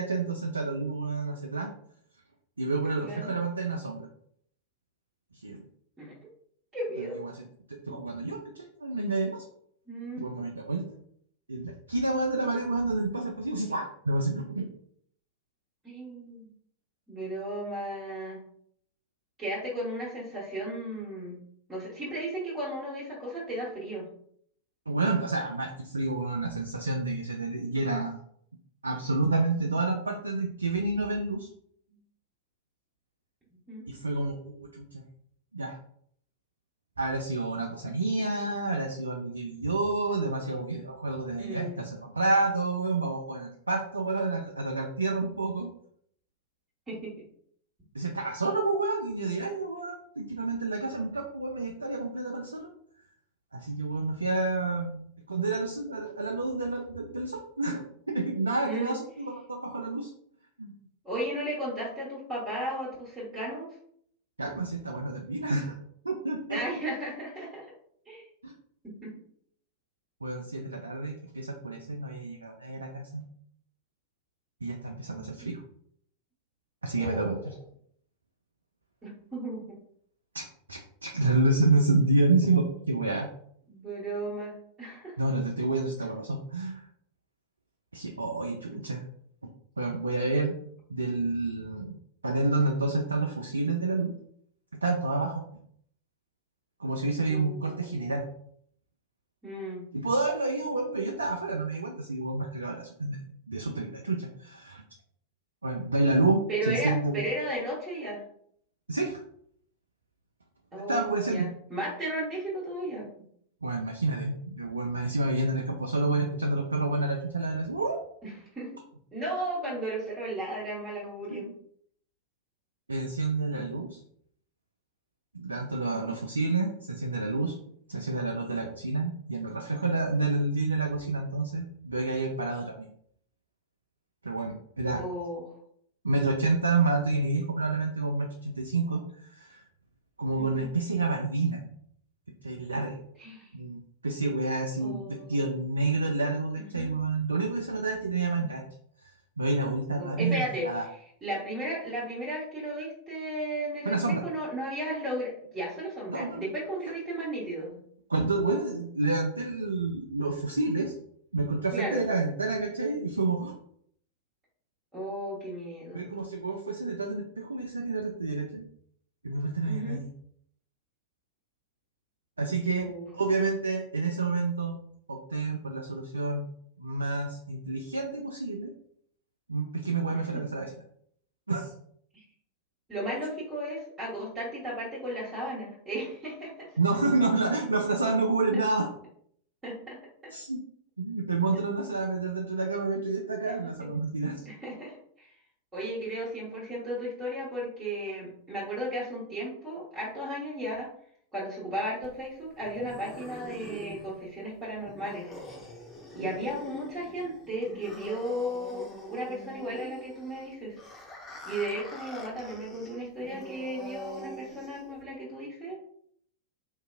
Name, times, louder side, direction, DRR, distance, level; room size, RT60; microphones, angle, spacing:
voice 1, 0.0-1.7 2.6-4.1 5.4-5.6 7.0-9.4 10.2-10.8 11.5-14.7 24.9-28.2 28.8-31.5 33.9-35.0 35.5-35.8 37.0-45.7 47.9-52.7 53.5-57.8 58.1-60.1 60.6-60.7 64.4-65.7 66.0-66.6 68.4-68.5 70.2-73.2 74.6-75.6 76.8-77.5 80.3-83.3 85.2-86.9 87.9-89.0 89.8-90.5 90.9-91.9 92.2-94.1 94.8-95.4 96.8-98.2 99.9-103.2 103.5-104.8 105.6-107.2 108.9-109.2 110.7-111.5 113.6-118.0 121.3-121.5 122.9-124.0 125.3-127.5 127.9-132.9 134.2-135.0 136.0-139.6 140.2-141.6 142.4-143.0 143.5-148.7 149.0-150.8 153.8-154.2 156.1-156.4 158.1-160.9 161.3-163.6 165.9-168.6 169.2-170.1 172.4-174.8 175.1-176.5 176.8-178.7 179.5-180.7 181.5-181.7 186.8-188.9 190.3-190.6 191.0-194.5 206.2-206.3, right 3 dB, 80° right, 2 dB, 0.3 m, -29 dB
voice 2, 3.0-3.4 6.0-6.1 6.7-7.2 9.9-10.3 15.8-16.5 17.1-18.4 19.4-21.4 21.7-24.1 33.5-33.8 41.4-41.8 46.9-47.2 58.6-58.9 61.0-63.7 66.5-67.7 68.0-68.2 68.8-69.1 75.1-75.5 77.0-77.4 79.0-79.8 83.7-84.5 84.8-85.2 97.3-98.1 99.4-99.9 106.5-108.2 110.7-113.1 118.2-118.7 119.1-121.5 125.9-126.2 135.0-135.5 140.3-140.7 143.2-143.5 144.8-145.4 146.7-146.9 148.3-148.4 150.0-150.7 151.2-157.8 161.7-162.0 164.9-166.0 169.6-170.0 172.7-173.1 180.1-180.2 182.1-182.2 182.9-186.7 188.5-188.6 189.6-190.0 190.2-190.3 193.4-193.5 194.4-195.3 195.7-200.9 201.3-205.3 206.1-210.8 211.4-215.8, right 1 dB, 15° right, -8 dB, 1.4 m, -35 dB
sound 1, 202.0-215.0, equal, 20° left, 0.7 m, -45 dB
3.7 x 2.7 x 2.4 m, 0.65 s
figure-of-eight pair, 90°, 0 cm